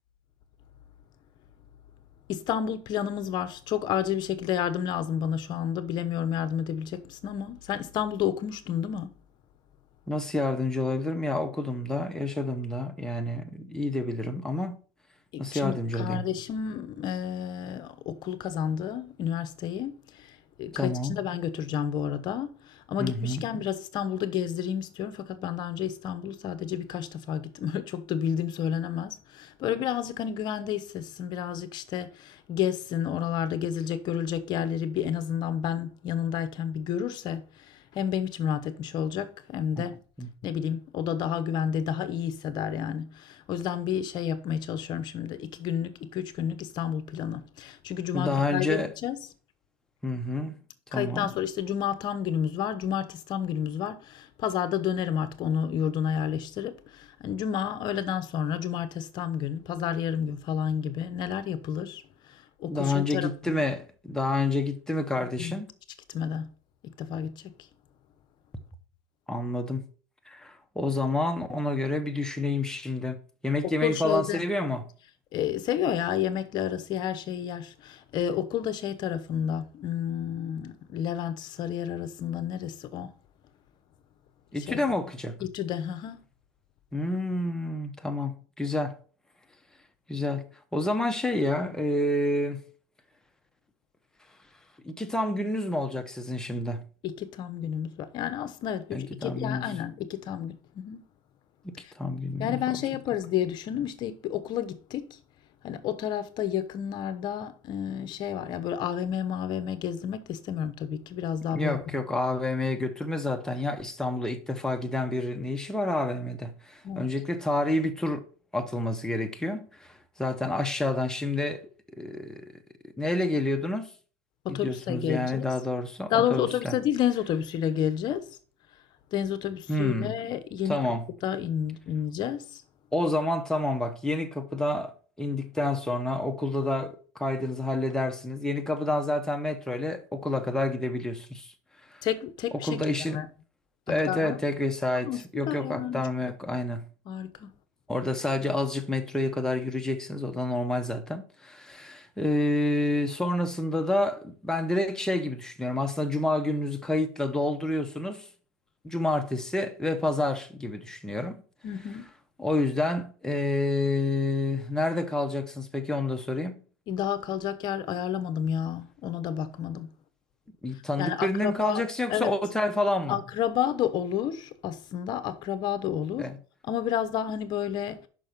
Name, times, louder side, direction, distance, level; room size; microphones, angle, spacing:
voice 1, 2.3-9.1 15.3-40.0 40.4-49.2 50.9-62.0 62.3-63.6 65.4-65.6 66.1-66.5 66.8-67.5 73.8-74.4 75.3-83.1 84.7-84.8 85.4-86.2 97.0-101.1 101.8-101.9 102.4-105.2 105.6-111.8 116.8-117.1 124.4-125.5 126.1-128.3 129.1-130.8 131.2-132.6 142.0-143.3 143.9-144.4 145.1-145.2 145.5-146.0 147.1-147.5 161.6-162.1 166.9-169.9 171.0-171.8 172.1-172.3 173.1-176.3 176.7-178.0, left 9 dB, 55° left, 0.9 m, -30 dB
voice 2, 10.1-14.8 15.4-16.2 20.8-21.2 23.0-23.4 39.7-39.8 40.2-40.3 48.1-48.9 50.0-50.6 50.9-51.3 62.7-65.7 69.3-69.9 70.3-74.8 84.5-85.4 86.9-89.0 90.1-90.4 90.7-92.6 94.8-96.8 98.9-99.6 101.6-102.6 111.5-118.2 118.5-121.6 122.0-122.6 123.0-123.9 124.5-126.7 129.7-130.1 130.6-131.0 132.9-141.5 141.9-142.1 142.5-143.2 143.9-146.8 147.9-158.3 158.8-161.4 162.4-166.6 170.6-173.2 176.2-176.4, left 2 dB, 5° left, 1.1 m, -29 dB
6.3 x 5.8 x 5.2 m
supercardioid pair, 115°, 9 cm